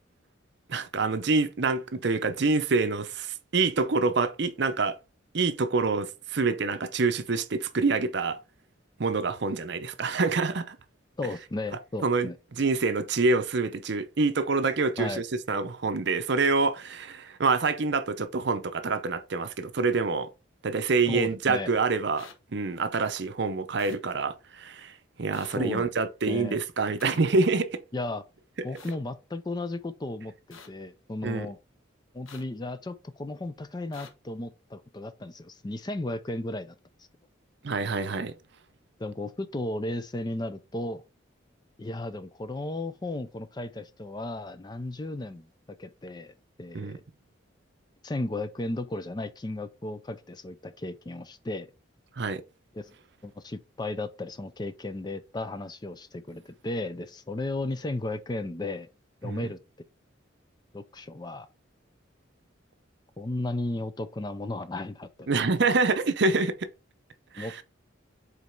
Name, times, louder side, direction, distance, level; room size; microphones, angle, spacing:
voice 1, 0.7-5.0 5.3-8.4 9.0-10.8 12.0-12.3 12.6-20.3 20.6-24.9 25.2-27.8 31.2-31.5 37.6-38.3 46.7-47.0 52.2-52.4 59.2-59.5 65.3-66.5 67.3-67.5, right 4 dB, 60° right, 0.6 m, -26 dB
voice 2, 11.2-12.4 15.0-15.2 21.1-21.7 25.6-25.9 26.2-26.6 27.9-28.2 28.6-31.6 32.1-36.8 39.0-41.0 41.8-45.5 45.8-47.0 48.0-51.7 52.7-52.9 53.2-58.9 59.2-59.6 60.7-61.5 63.2-65.3 67.4-67.6, left 2 dB, 20° left, 0.4 m, -34 dB
sound 1, 22.2-22.3 23.8-24.0 25.3-25.5 27.0-27.2 28.7-29.0 30.5-30.7 32.3-32.4 33.9-34.1, left 5 dB, 90° left, 1.1 m, -47 dB
5.2 x 4.0 x 4.4 m
head